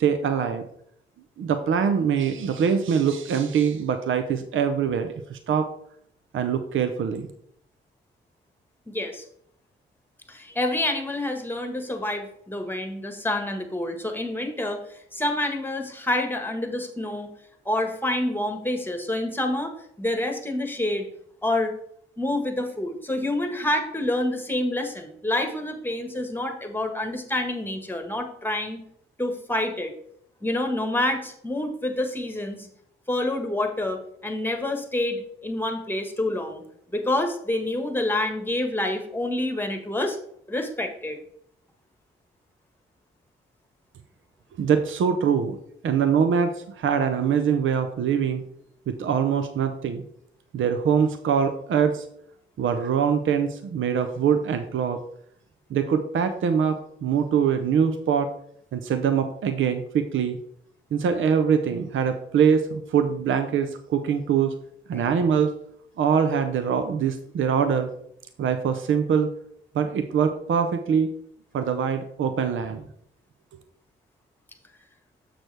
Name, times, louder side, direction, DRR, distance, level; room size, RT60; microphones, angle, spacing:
voice 1, 0.0-0.7 1.4-5.7 6.3-7.3 44.6-45.6 45.8-48.4 48.9-50.0 50.5-52.0 52.6-55.0 55.7-58.3 58.7-60.4 60.9-64.5 64.9-65.6 66.0-67.9 68.4-69.3 69.7-71.1 71.5-72.9, right 7 dB, 70° right, 9 dB, 0.7 m, -23 dB
voice 2, 8.9-9.2 10.3-17.3 17.6-19.7 20.0-21.1 21.4-21.7 22.2-28.8 29.2-29.9 30.4-32.7 33.1-36.6 36.9-40.2 40.5-41.2 64.9-65.1, left 1 dB, 10° left, 5 dB, 1.4 m, -27 dB
7.7 x 6.1 x 3.3 m, 0.70 s
cardioid pair, 75°, 21 cm